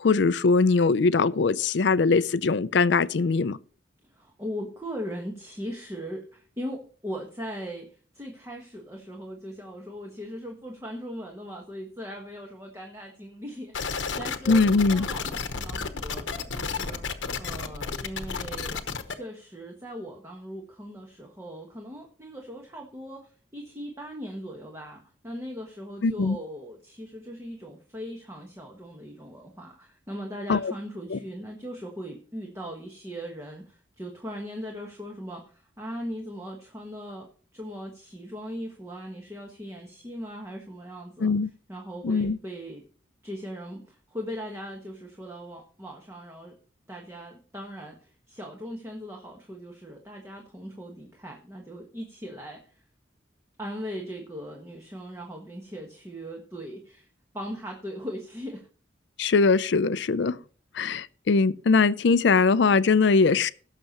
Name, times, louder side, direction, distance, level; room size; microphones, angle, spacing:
voice 1, 0.0-3.6 14.5-15.1 26.0-26.4 30.5-30.7 31.1-31.2 41.2-41.5 42.0-42.4 59.2-60.4 60.7-63.5, left 4 dB, 70° left, 0.5 m, -21 dB
voice 2, 4.1-7.9 8.1-41.3 41.7-42.8 43.2-46.5 46.9-52.8 53.6-57.1 57.3-58.7, equal, 15° right, 1.3 m, -39 dB
sound 1, 13.7-19.1, left 5 dB, 90° left, 1.0 m, -32 dB
17.5 x 6.7 x 2.9 m
head